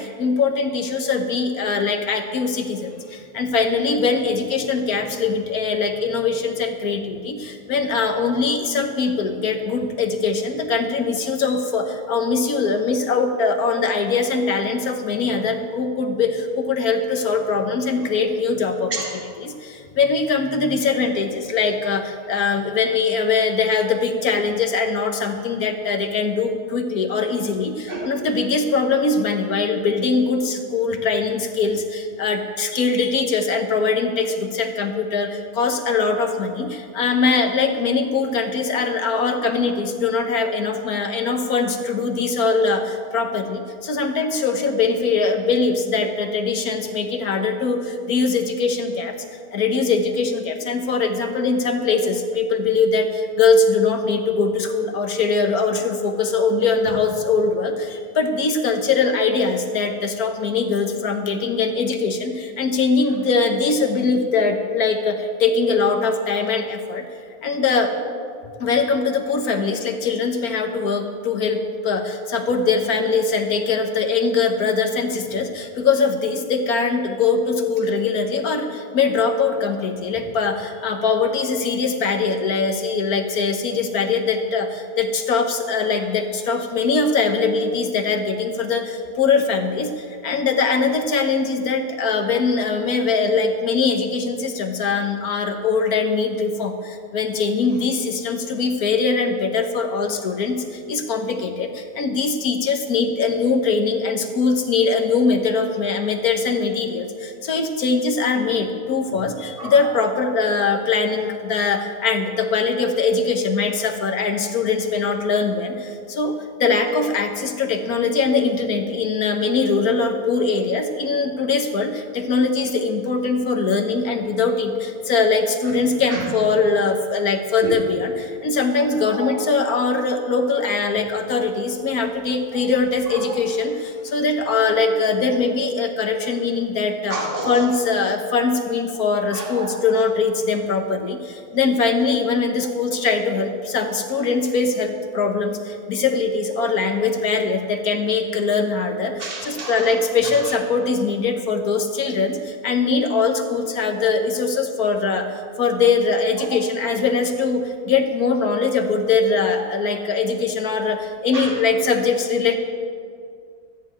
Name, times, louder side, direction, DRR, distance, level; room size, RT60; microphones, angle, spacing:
voice 1, 0.0-18.9 19.4-49.2 49.5-67.1 67.4-67.9 68.6-137.1 137.5-155.3 155.6-162.6, left 4 dB, 75° left, 5 dB, 1.6 m, -21 dB
voice 2, 109.6-109.9 125.6-125.8 126.1-126.3 127.6-127.8 129.0-129.5 132.5-132.6 133.1-133.4 134.6-134.7 137.1-137.6 139.3-139.8 142.6-142.7 143.9-144.0 149.2-149.9 150.2-150.6 156.4-156.6 161.3-161.6, right 2 dB, 35° right, -2 dB, 2.4 m, -31 dB
13.5 x 7.4 x 8.7 m, 2.3 s
omnidirectional pair, 1.6 m